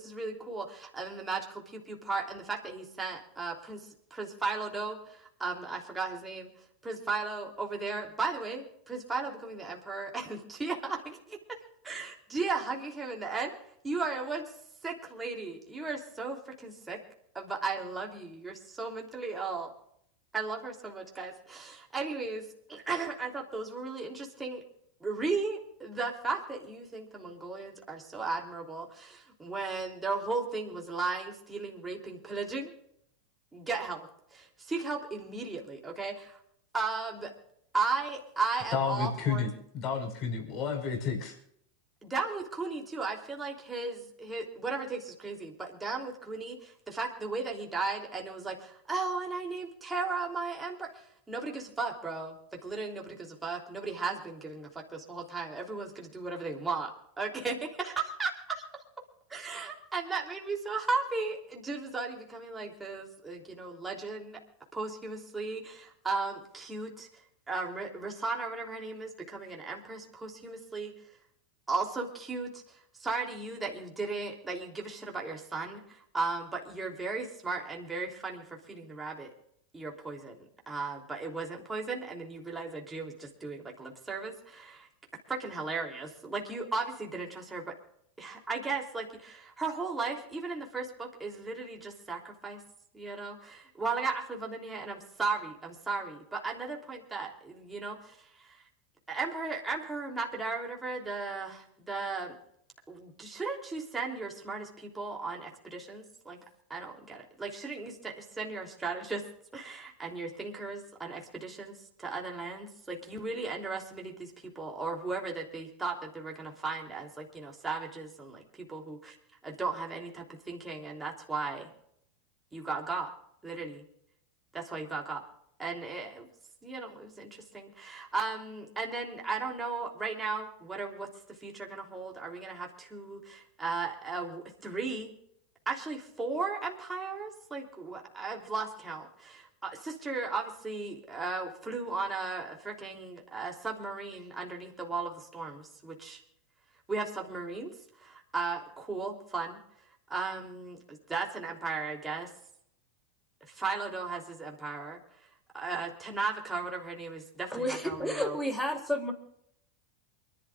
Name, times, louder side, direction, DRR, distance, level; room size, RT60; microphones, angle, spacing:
voice 1, 0.0-3.8 4.1-6.5 6.8-11.4 11.8-13.5 13.8-14.5 14.8-17.0 17.3-19.7 20.3-22.4 22.7-24.6 25.0-32.7 33.5-36.4 36.7-37.3 37.7-39.5 42.0-52.4 52.6-56.9 57.2-58.8 59.3-64.4 64.7-67.1 67.5-70.9 71.7-72.6 73.0-79.3 79.7-80.4 80.7-84.9 85.3-87.7 88.2-92.6 92.9-98.6 99.1-102.4 102.9-106.4 106.7-109.2 109.5-119.1 119.4-121.7 122.5-123.1 123.4-123.8 124.5-125.2 125.6-126.3 126.6-131.1 131.4-135.1 135.6-146.2 146.9-147.7 148.0-149.6 150.1-152.3 153.5-155.0 155.5-158.4, right 4 dB, 15° right, -1 dB, 3.2 m, -36 dB
voice 2, 38.7-39.5 39.7-41.3, left 6 dB, 45° left, 2 dB, 5.6 m, -31 dB
voice 3, 157.5-159.1, left 1 dB, 5° left, 3 dB, 3.1 m, -31 dB
28.5 x 11.5 x 2.5 m, 0.71 s
hypercardioid pair, 90°, 0 cm